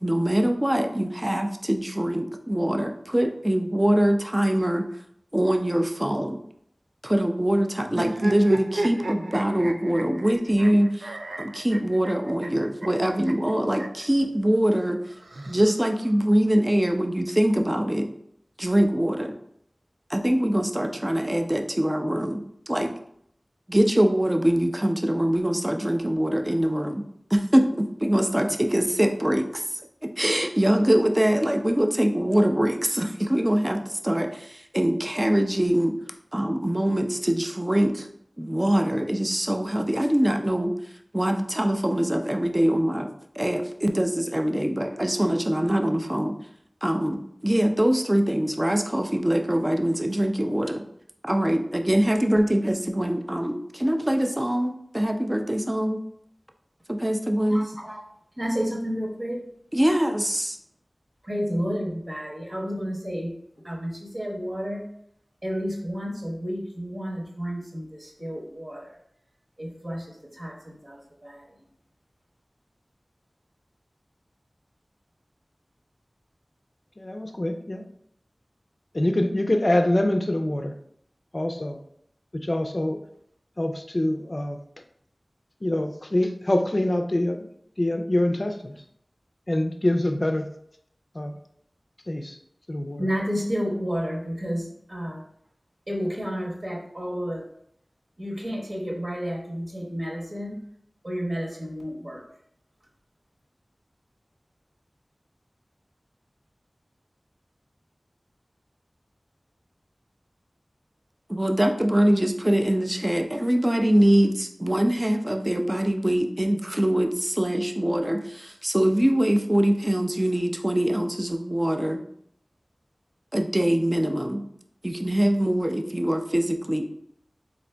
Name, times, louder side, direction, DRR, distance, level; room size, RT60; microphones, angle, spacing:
voice 1, 0.0-4.8 5.3-6.4 7.0-15.0 15.5-18.1 18.6-19.3 20.1-22.9 23.7-27.0 27.3-29.8 30.2-35.9 36.3-38.1 38.4-40.7 41.1-43.1 43.4-46.3 46.8-50.8 51.2-56.0 56.9-57.6 59.7-60.6 111.3-122.0 123.3-124.4 124.8-126.9, right 1 dB, 25° right, 5 dB, 0.5 m, -23 dB
sound 1, 7.9-14.1 15.0-16.2, right 1 dB, 85° right, 0.3 m, -33 dB
voice 2, 57.4-58.0 58.4-59.4 61.2-63.3 63.6-64.8 65.4-69.0 69.6-71.6 93.0-95.2 95.9-97.5 98.2-100.6 101.0-102.2, equal, 50° right, -2 dB, 1.1 m, -31 dB
voice 3, 77.0-77.9 78.9-80.8 81.3-81.8 82.3-83.0 83.6-84.6 85.6-87.5 87.8-88.8 89.5-90.5 91.1-91.4 92.1-92.4 92.7-93.1, left 1 dB, 50° left, 5 dB, 0.4 m, -25 dB
3.8 x 2.6 x 3.3 m, 0.70 s
wide cardioid pair, 50°, 0 cm